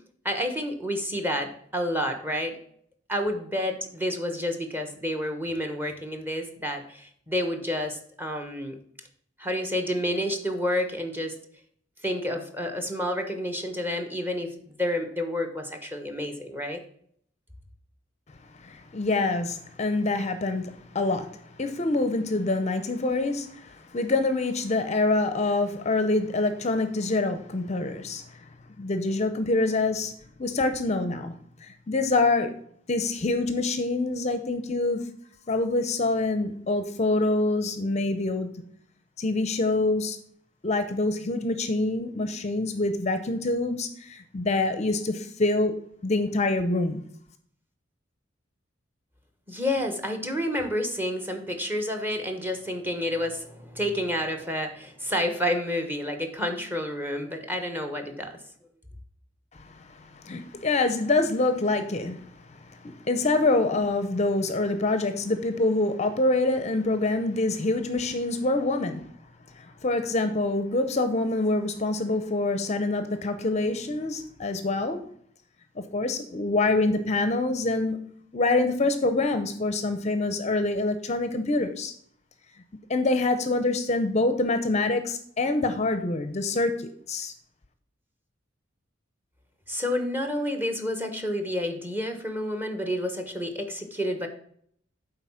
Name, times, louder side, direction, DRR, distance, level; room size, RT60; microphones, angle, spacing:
voice 1, 0.2-2.6 3.1-8.8 9.4-11.3 12.0-14.5 14.8-16.8 49.5-58.3 89.7-94.3, left 1 dB, 10° right, 6 dB, 1.0 m, -29 dB
voice 2, 18.5-21.3 21.6-28.5 28.8-30.1 30.4-31.3 31.6-32.5 32.9-35.1 35.5-38.5 39.2-40.2 40.6-45.7 46.0-47.0 59.5-69.0 69.6-75.0 75.9-78.0 78.3-81.9 82.9-87.3, left 2 dB, 35° left, 9 dB, 0.6 m, -26 dB
9.2 x 3.9 x 5.6 m, 0.64 s
head